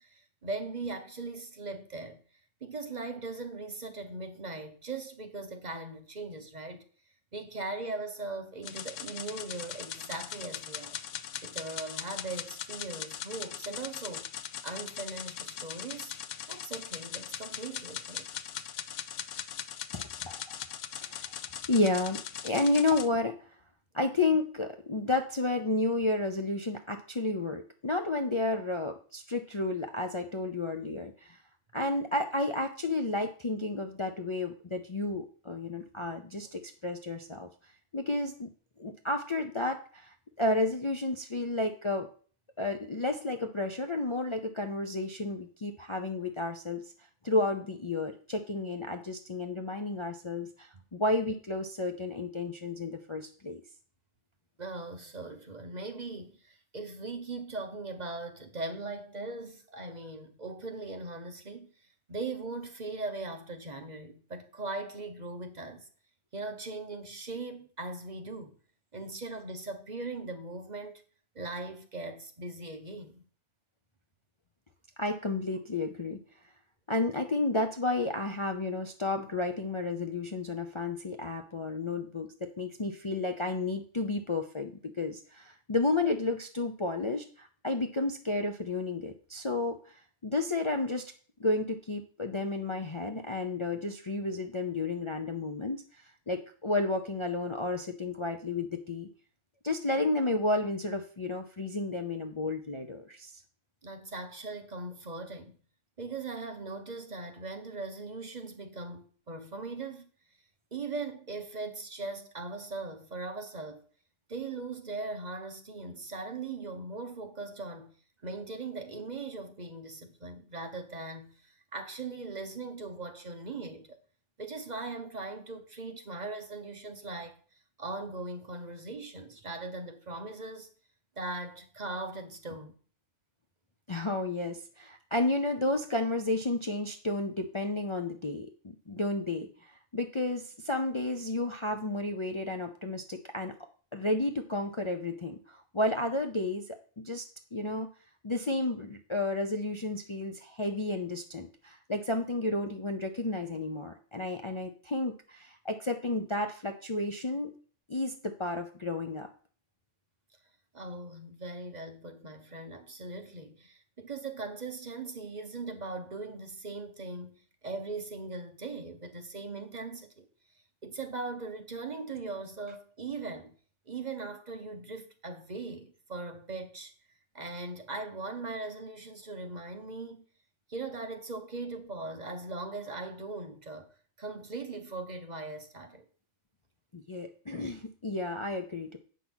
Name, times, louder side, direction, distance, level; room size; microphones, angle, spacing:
voice 1, 0.0-2.2 2.6-6.9 7.3-11.0 11.4-14.3 14.6-16.1 16.5-18.3 50.7-50.8 54.6-61.7 62.1-65.9 66.3-68.6 68.9-71.0 71.3-73.2 103.8-105.6 106.0-110.1 110.7-113.8 114.3-117.9 118.2-124.0 124.4-127.4 127.8-130.7 131.2-132.8 160.7-170.3 170.8-173.6 173.9-176.9 177.3-180.2 180.7-183.9 184.2-186.0, right 3 dB, 40° right, 1.0 m, -39 dB
sound 1, 8.6-23.1, left 9 dB, 85° left, 1.0 m, -40 dB
voice 2, 19.9-20.5 21.0-21.3 21.7-23.4 23.9-31.4 31.7-37.5 37.9-38.5 38.8-42.1 42.6-46.9 47.2-53.6 75.0-76.2 76.9-91.1 91.4-99.1 99.6-103.4 133.9-143.5 143.9-147.3 147.5-147.9 148.2-157.5 157.9-159.3 186.9-189.0, left 2 dB, 30° left, 0.6 m, -32 dB
8.3 x 5.7 x 6.1 m
omnidirectional pair, 1.2 m